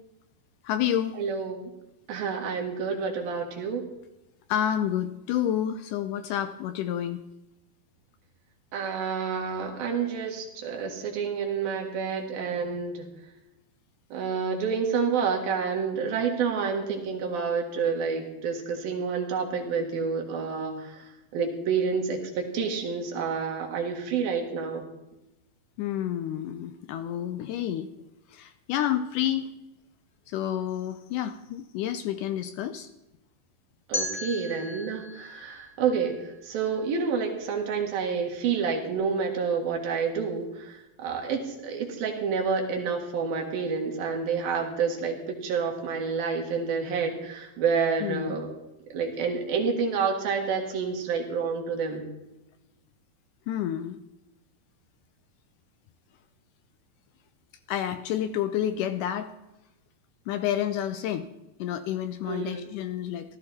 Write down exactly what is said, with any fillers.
How are you? Hello. I'm good. What about you? I'm good too. So what's up? What you doing? Uh, I'm just uh, sitting in my bed and uh, doing some work. And right now, I'm thinking about uh, like discussing one topic with you, uh, like parents' expectations. Uh, are you free right now? Hmm. Okay. Yeah, I'm free. So yeah, yes, we can discuss. Okay, then. Okay, so you know, like sometimes I feel like no matter what I do, uh, it's it's like never enough for my parents, and they have this like picture of my life in their head where uh, Hmm. like and anything outside that seems like wrong to them. Hmm. I actually totally get that. My parents are the same. You know, even small Mm, decisions like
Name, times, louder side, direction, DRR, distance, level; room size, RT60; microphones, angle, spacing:
voice 1, 0.6-1.2 4.5-7.2 25.8-27.9 28.3-29.5 30.3-32.9 48.0-48.4 53.5-54.0 57.7-59.3 60.3-61.3 61.6-63.4, left 10 dB, 85° left, 10 dB, 1.8 m, -29 dB
voice 2, 1.2-1.7 2.1-3.8 8.7-13.1 14.1-24.9 33.9-48.5 48.9-52.0 62.3-62.7, right 5 dB, 75° right, 1 dB, 3.5 m, -29 dB
sound 1, 33.9-36.9, left 1 dB, 15° left, 1.8 m, -37 dB
17.0 x 12.5 x 4.3 m, 0.95 s
omnidirectional pair, 4.3 m